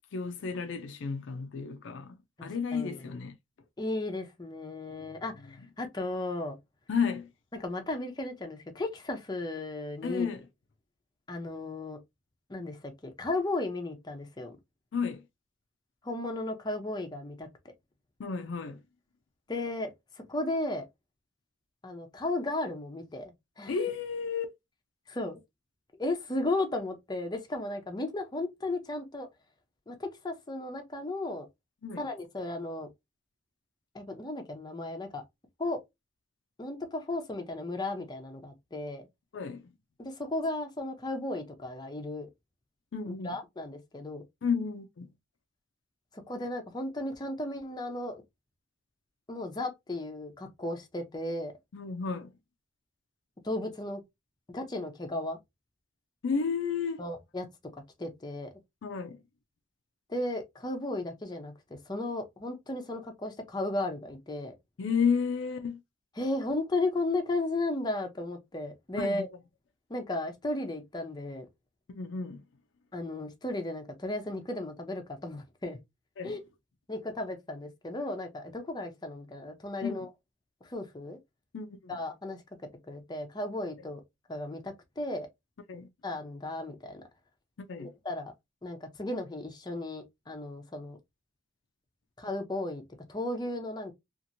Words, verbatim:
き寄せられる瞬間というか、あれ確がいいですよかに。ね。いいですね。あ、うん。あと、はい。なんかまたアメリカになっちゃうんですけど、テキサスに、ええ、あのー何でしたっけ、カウボーイ見に行ったんですよ。はい。本物のカウボーイが見たくて。はい、はい。で、そこで、あの、カウガールも見て、ええ、そう。え、すごいと思って。で、しかもなんかみんな本当にちゃんと、まあ、テキサスの中の、はい。さらにそれあの、え、これなんだっけ、名前、なんか、フォなんとかフォースみたいな村みたいなのがあって、はい。で、そこがそのカウボーイとかがいるうん、村なんですけど、うん。うん。そこでなんか本当にちゃんとみんなあの、もうザっていう格好をしてて、うん、はい。動物のガチの毛皮ええ、のやつとか着てて、はい。で、カウボーイだけじゃなくて、その、本当にその格好をしてカウガールがいて、ええ、えー、本当にこんな感じなんだと思って。はい。で、なんか一人で行ったんで、うん、うん。あの、一人でなんかとりあえず肉でも食べるかと思って、はい。肉食べてたんですけど、なんか、えどこから来たのみたいな、うん、隣の夫婦うん。が話しかけてくれて、カウボーイとかが見たくて、はい。なんだ、みたいな。言っはい。たら、なんか次の日一緒に、あの、その、カウボーイっていうか、闘牛のなん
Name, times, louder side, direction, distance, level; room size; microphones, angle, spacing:
voice 1, 0.1-2.2 2.4-3.4 5.0-5.1 6.9-7.3 10.0-10.4 14.9-15.2 18.2-18.8 23.7-24.5 31.8-32.0 39.3-39.7 42.9-43.4 44.4-45.1 51.7-52.3 56.2-57.0 58.8-59.2 64.8-65.8 69.0-69.2 71.9-72.4 76.2-76.4 79.8-80.1 81.5-82.0 85.7-85.9 87.6-87.9, left 5 dB, 65° left, 0.4 m, -32 dB
voice 2, 2.4-3.1 3.8-6.6 7.5-10.3 11.3-12.0 12.5-14.5 16.0-17.5 19.5-19.9 20.3-20.8 21.8-23.7 25.1-25.4 26.0-29.3 29.9-31.5 32.0-32.9 33.9-35.2 35.6-35.8 36.6-39.0 40.0-42.3 43.2-44.2 46.3-48.2 49.3-51.5 53.4-54.0 54.5-55.4 57.0-57.5 58.0-58.5 60.1-64.5 66.2-69.3 69.9-71.5 72.9-75.8 76.2-76.4 76.9-80.1 80.6-81.2 81.9-82.4 82.9-84.0 84.3-85.3 86.0-87.0 87.8-88.3 88.6-91.0 92.2-92.8 93.1-93.9, left 2 dB, 20° left, 0.6 m, -35 dB
2.8 x 2.5 x 2.6 m
head